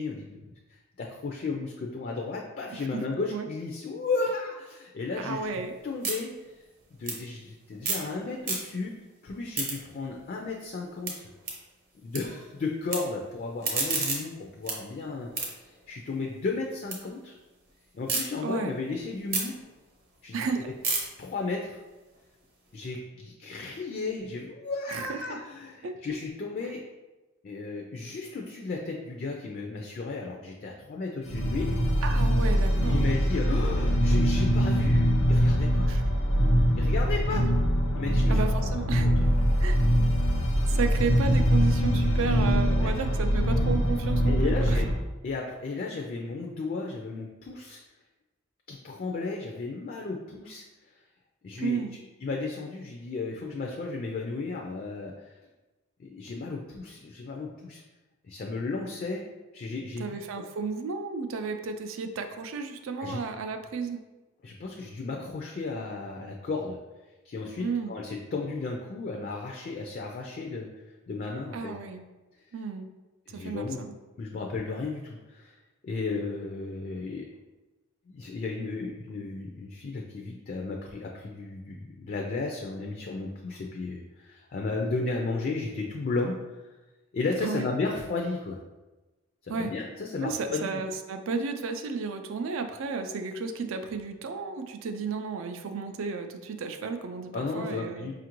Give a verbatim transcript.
Et oui, d'accrocher au mousqueton à droite, paf, j'ai ma main gauche qui Ouais. glisse, ouah! Et là, je Ah suis ouais. tombé de j'étais déjà à un mètre au-dessus, plus j'ai dû prendre un mètre cinquante de de corde pour avoir vraiment du mou, pour pouvoir bien je suis tombé deux mètres cinquante et en plus en bas, il Ouais. m'avait laissé du mou. J'ai dû tomber trois mètres. J'ai crié, j'ai ouah! Je suis tombé, heu, juste au-dessus de la tête du gars qui me m'assurait alors que j'étais à trois mètres au-dessus de lui. Ah ouais, Il d'accord. m'a dit: «Oh, j'ai j'ai pas vu». Il regardait pas. Il regardait pas! Il m'a dit: «Je me Ah bah suis forcément. Ça crée pas des conditions super, heu, on va dire que ça te met pas trop en confiance non Et plus, là, quoi. j'ai et ap et là, j'avais mon doigt, j'avais mon pouce qui tremblait, j'avais mal au pouce. Je lui ai Mmh. j il m'a descendu, je lui ai dit: «Heu, il faut que je m'assoie, je vais m'évanouir, heu, j'ai mal au pouce, j'ai mal au pouce» et ça me lançait. J'ai j'ai Tu avais j'ai fait un faux mouvement ou tu avais peut-être essayé de t'accrocher justement à j'ai à la prise? je pense que j'ai dû m'accrocher à à la corde qui ensuite, quand Mmh. elle s'est tendue d'un coup, elle m'a arraché elle s'est arrachée de de ma main, en Ah fait. oui. Mmh. Ça fait J'ai mal ça. vraiment mais je me rappelle de rien du tout et heu et il y a une une une fille là qui vite m'a pris a pris du du de la glace, elle en a mis sur mon pouce et puis elle m'a donné à manger, j'étais tout blanc et là, ça, ça m'a Ouais. bien refroidi, quoi. Ça m'a Ouais. bien ça, ça m'a Ah ça refroidi. ça ça a pas dû être facile d'y retourner après, heu, c'est quelque chose qui t'a pris du temps ou tu t'es dit: «Non, non, il faut remonter, heu, tout de suite à cheval», comme on dit Ah non, non, parfois ça et m'a heu pris du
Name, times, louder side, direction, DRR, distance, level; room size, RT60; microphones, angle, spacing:
voice 1, 0.0-5.4 5.8-6.3 7.0-8.9 9.2-11.3 12.0-15.3 15.9-17.3 17.9-19.5 20.2-20.5 21.2-21.8 22.7-26.8 27.4-31.7 32.9-35.9 36.7-37.4 37.9-38.4 39.0-39.2 40.7-40.8 42.7-42.9 44.3-44.9 45.2-47.8 48.7-50.6 51.4-51.8 52.2-55.3 56.0-57.8 58.3-59.2 59.5-60.5 63.0-63.2 64.4-66.8 67.2-70.7 71.1-71.7 73.3-73.8 74.2-75.6 75.8-77.3 78.1-86.6 87.1-88.6 89.4-90.8 97.3-98.2, left 3 dB, 45° left, 1 dB, 0.3 m, -34 dB
voice 2, 2.9-3.4 5.2-5.7 18.4-18.8 20.3-20.7 24.9-25.4 25.8-25.9 26.6-26.7 32.0-33.1 35.8-36.0 37.3-37.5 38.3-39.1 39.6-39.8 40.6-44.8 51.6-52.0 60.0-64.0 67.6-68.0 71.5-72.0 72.5-72.9 73.3-73.9 87.4-87.6 89.5-89.7 90.2-98.1, right 4 dB, 65° right, 7 dB, 0.4 m, -33 dB
sound 1, 5.1-8.1 8.4-9.0 9.3-12.2 12.5-13.0 13.4-17.0 17.4-18.2 18.7-22.8, right 4 dB, 40° right, 0.8 m, -34 dB
sound 2, 31.3-44.9, equal, 85° left, 0.7 m, -23 dB
5.0 x 2.5 x 2.9 m, 1.1 s
head